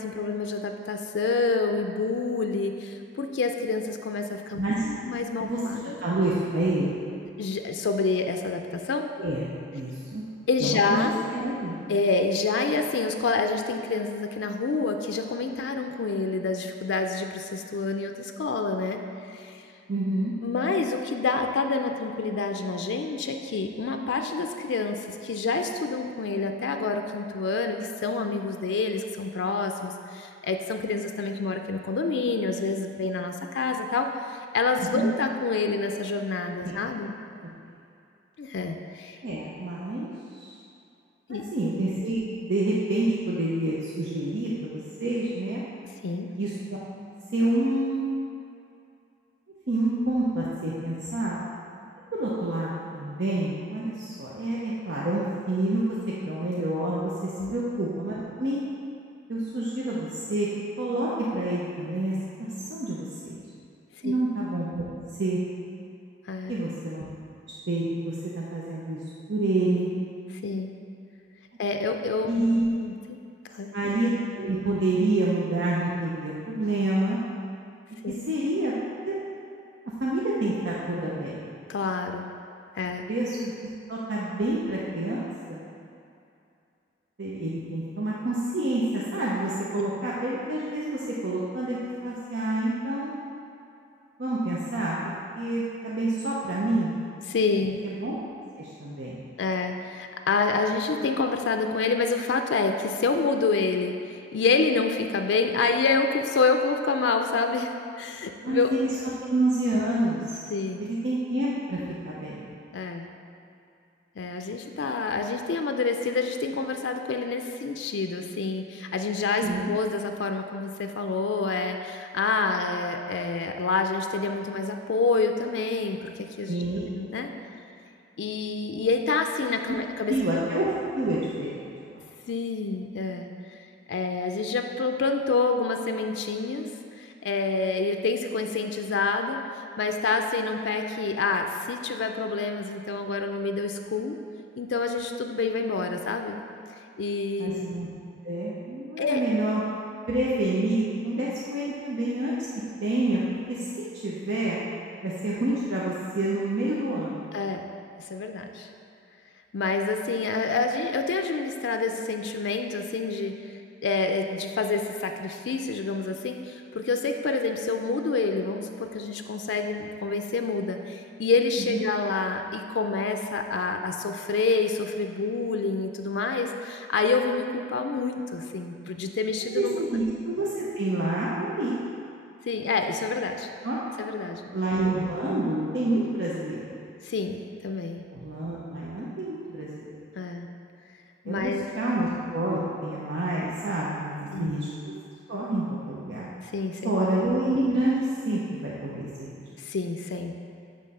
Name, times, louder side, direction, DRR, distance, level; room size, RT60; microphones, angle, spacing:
voice 1, 0.0-6.0 7.4-9.1 10.5-11.2 11.9-19.0 19.3-19.6 20.4-37.1 38.4-39.2 41.3-41.5 46.0-46.3 57.4-57.6 64.0-64.1 66.3-66.5 70.4-70.7 71.6-72.3 72.8-73.2 73.5-73.7 78.0-78.3 81.7-82.3 82.8-83.0 97.3-97.8 99.4-108.7 109.0-109.1 110.5-110.8 112.7-113.1 114.2-126.6 126.9-127.3 128.2-130.2 132.3-133.3 133.9-136.7 137.0-139.4 139.8-144.2 144.6-146.4 147.0-147.7 149.0-149.2 157.3-157.7 158.1-158.7 159.5-163.4 163.8-179.8 182.5-183.5 184.0-184.4 187.0-188.0 190.2-190.5 191.2-191.7 194.3-194.5 196.5-197.0 199.6-200.3, left 4 dB, 85° left, 5 dB, 0.4 m, -27 dB
voice 2, 6.0-7.0 9.2-10.2 10.6-11.0 11.3-11.8 19.9-20.3 34.9-35.1 36.6-36.8 37.4-37.5 39.2-40.1 40.4-40.5 41.3-45.6 46.4-46.8 47.3-48.1 49.7-51.4 52.1-58.6 59.3-60.5 60.8-63.4 64.0-64.8 65.2-65.4 66.5-67.0 67.7-69.0 69.3-69.9 72.3-72.7 73.7-77.2 78.3-78.7 79.0-79.2 80.0-81.5 83.1-85.6 87.2-93.1 94.2-96.9 97.8-98.1 98.6-99.2 108.4-108.8 109.2-110.4 110.8-112.5 119.4-119.7 126.5-127.0 129.7-129.8 130.1-131.5 131.9-132.0 147.4-147.9 148.2-149.6 150.1-152.3 152.8-153.2 153.5-154.6 155.0-157.2 171.7-171.8 179.4-181.7 183.6-183.8 184.5-186.7 188.1-189.9 191.3-194.9 195.3-196.3 196.8-197.9 198.3-199.3, right 1 dB, 75° right, -6 dB, 0.8 m, -28 dB
8.5 x 3.2 x 5.4 m, 2.6 s
head